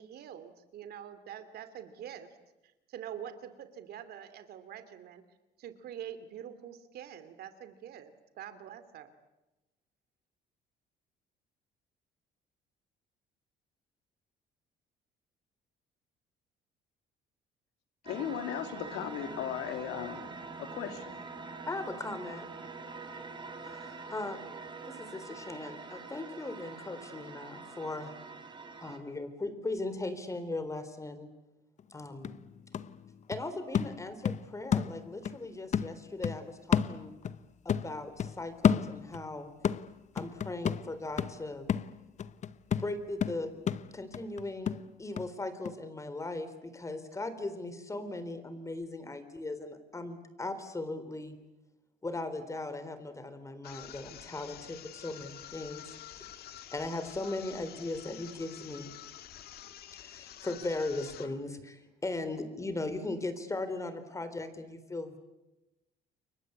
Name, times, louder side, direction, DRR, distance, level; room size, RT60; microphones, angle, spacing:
voice 1, 0.0-2.4 2.9-5.2 5.6-9.1, right 9 dB, 70° right, 10 dB, 2.8 m, -45 dB
voice 2, 18.0-21.1, left 9 dB, 85° left, 7 dB, 3.0 m, -37 dB
sound 1, 18.1-29.0, right 4 dB, 30° right, 4.5 m, -45 dB
voice 3, 21.7-22.5 23.6-24.4 24.8-28.1 28.8-31.3 31.9-32.4 33.3-37.1 37.6-39.5 40.1-41.7 42.8-43.5 43.9-51.4 52.0-56.4 56.7-58.9 60.0-65.2, left 2 dB, 20° left, 11 dB, 3.9 m, -38 dB
sound 2, 31.8-31.9 32.2-35.4 35.7-37.4 37.7-39.3 39.6-45.3 45.6-45.7, left 8 dB, 45° left, 0.9 m, -32 dB
sound 3, 53.6-61.4, left 11 dB, 65° left, 2.1 m, -48 dB
29.5 x 23.5 x 8.4 m, 0.99 s
cardioid pair, 110°, 17 cm